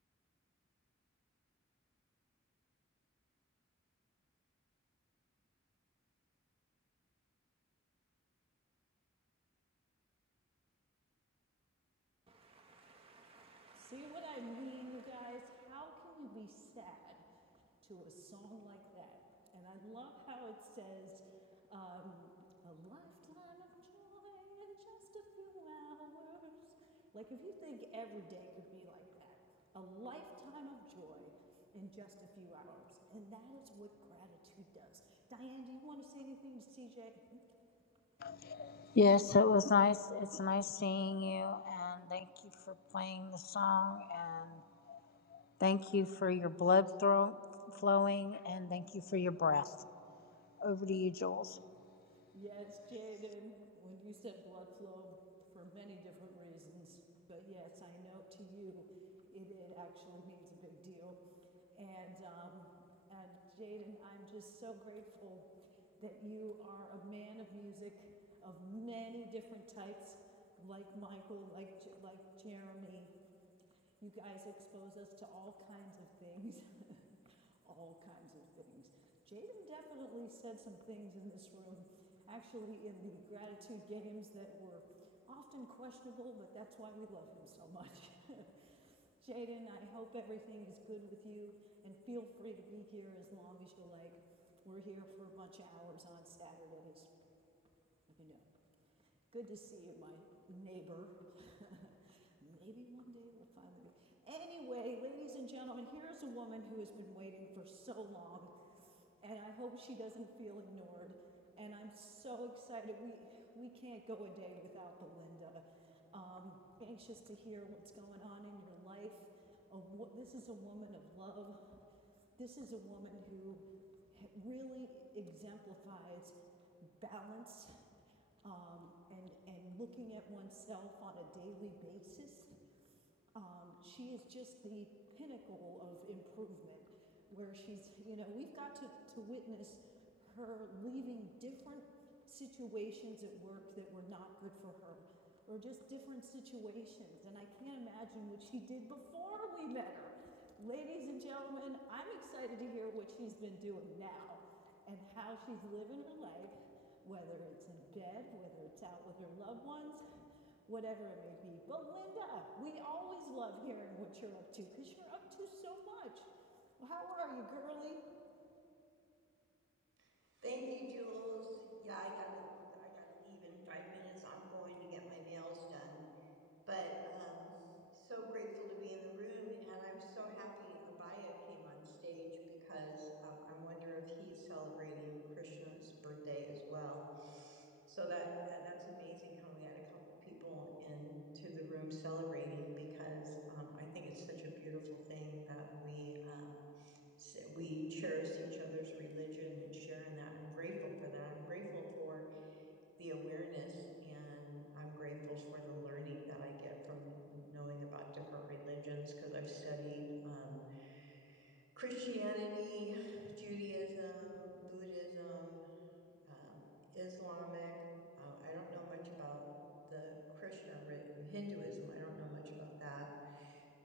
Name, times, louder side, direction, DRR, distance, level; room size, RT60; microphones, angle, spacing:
voice 1, 12.3-19.2 19.5-22.3 22.6-29.4 29.7-37.4 38.4-38.6 52.1-55.2 55.5-57.0 57.3-59.0 59.3-61.1 61.4-61.5 61.7-62.7 63.1-65.4 65.7-73.1 73.7-94.1 94.6-97.1 98.2-98.5 99.0-100.2 100.5-111.3 111.6-121.8 122.2-123.7 124.1-126.3 127.0-133.0 133.3-141.8 142.3-168.0, right 1 dB, 30° right, 3 dB, 1.8 m, -52 dB
voice 2, 38.2-42.3 42.9-44.6 44.9-45.0 45.3-47.3 47.8-49.7 50.6-51.6, left 4 dB, 50° left, 17 dB, 0.6 m, -33 dB
voice 3, 170.4-176.0 176.7-177.5 177.9-202.7 203.0-215.7 216.3-216.6 216.9-217.7 218.2-219.4 219.9-223.7, right 1 dB, 70° right, 2 dB, 6.0 m, -47 dB
30.0 x 27.0 x 7.2 m, 2.9 s
head